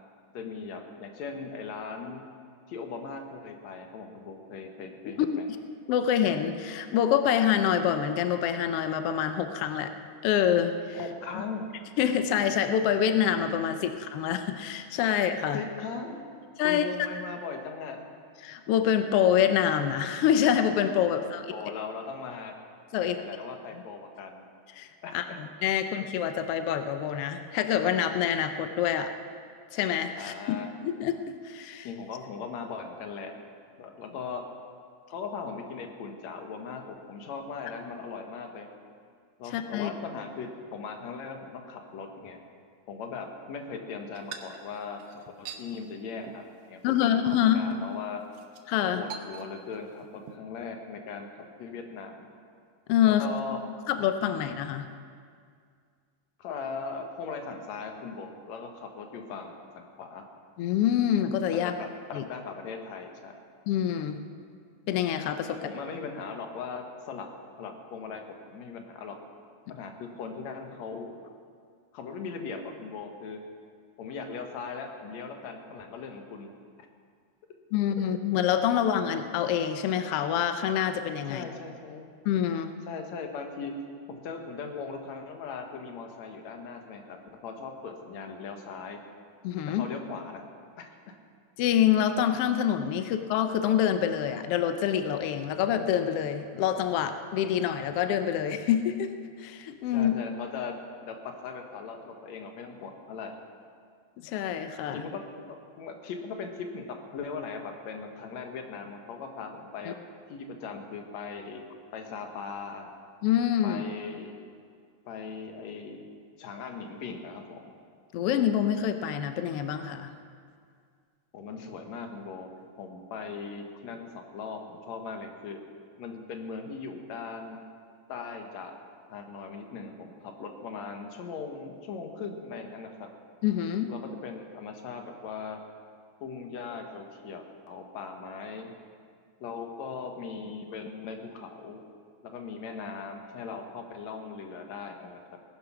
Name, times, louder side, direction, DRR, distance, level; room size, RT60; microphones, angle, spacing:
voice 1, 0.3-2.3 2.7-5.5 10.9-11.6 15.5-16.2 16.6-18.0 21.5-22.5 22.9-24.5 25.0-25.4 30.1-30.7 31.8-33.4 33.8-34.4 35.1-38.7 39.4-42.4 42.9-47.2 47.5-48.3 48.9-52.3 53.1-53.6 56.4-60.3 61.8-63.4 65.5-67.3 67.6-69.2 69.7-71.2 71.9-73.4 74.0-76.5 81.3-82.1 82.9-83.7 84.1-89.0 89.7-90.4 90.8-91.1 99.9-100.7 101.0-101.2 101.4-103.3 104.9-105.2 105.5-110.0 110.3-111.6 111.9-112.9 113.6-114.3 115.1-116.0 116.4-117.7 121.3-122.5 122.8-125.6 126.0-127.6 128.1-128.8 129.1-133.1 133.9-135.6 136.2-138.7 139.4-141.8 142.2-145.4, left 5 dB, 65° left, 4 dB, 2.3 m, -39 dB
voice 2, 5.9-9.9 10.2-11.0 12.0-15.6 16.6-16.8 18.4-21.5 22.9-23.2 24.8-24.9 25.1-29.1 29.7-31.9 39.5-39.9 46.8-47.7 48.7-49.0 52.9-53.3 53.9-54.9 60.6-61.7 62.1-62.2 63.7-64.2 64.9-65.6 77.7-81.5 82.2-82.7 89.4-89.9 91.6-99.1 99.4-100.1 104.2-105.1 109.9-110.0 113.2-113.8 118.1-120.1 133.4-133.9, left 9 dB, 90° left, 8 dB, 1.3 m, -26 dB
sound 1, 44.2-45.7 46.2-46.5 46.8-46.9 47.3-47.8 48.3-48.6 49.1-49.8 50.0-50.4, right 7 dB, 65° right, 1.6 m, -43 dB
18.5 x 10.5 x 5.9 m, 2.1 s
omnidirectional pair, 3.6 m